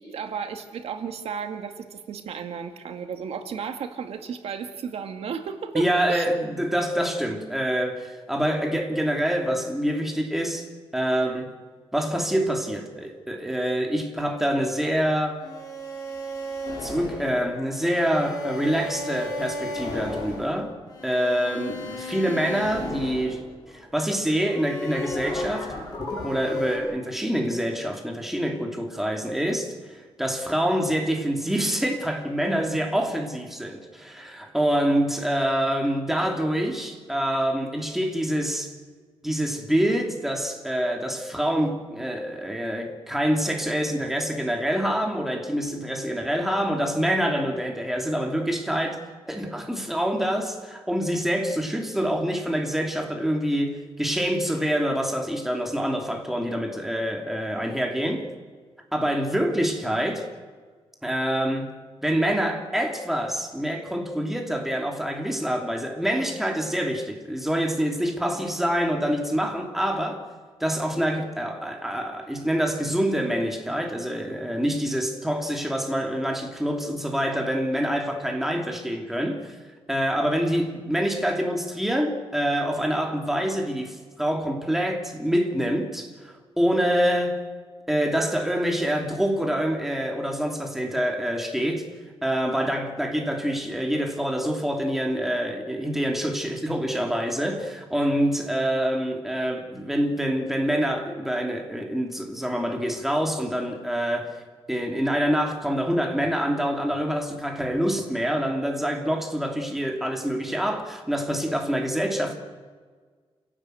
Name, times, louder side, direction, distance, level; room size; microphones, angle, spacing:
voice 1, 0.0-6.3, right 7 dB, 90° right, 2.1 m, -34 dB
voice 2, 5.7-11.6 11.9-15.4 16.8-20.8 21.0-25.7 26.2-38.7 39.2-49.0 49.3-58.3 58.9-60.3 61.0-61.7 62.0-70.2 70.6-79.6 79.9-87.5 87.9-91.9 92.2-104.4 104.7-112.3, equal, 5° right, 2.8 m, -26 dB
sound 1, 15.4-23.9 24.5-26.8, left 1 dB, 40° left, 6.7 m, -35 dB
28.5 x 17.5 x 8.0 m
wide cardioid pair, 165°, 10 cm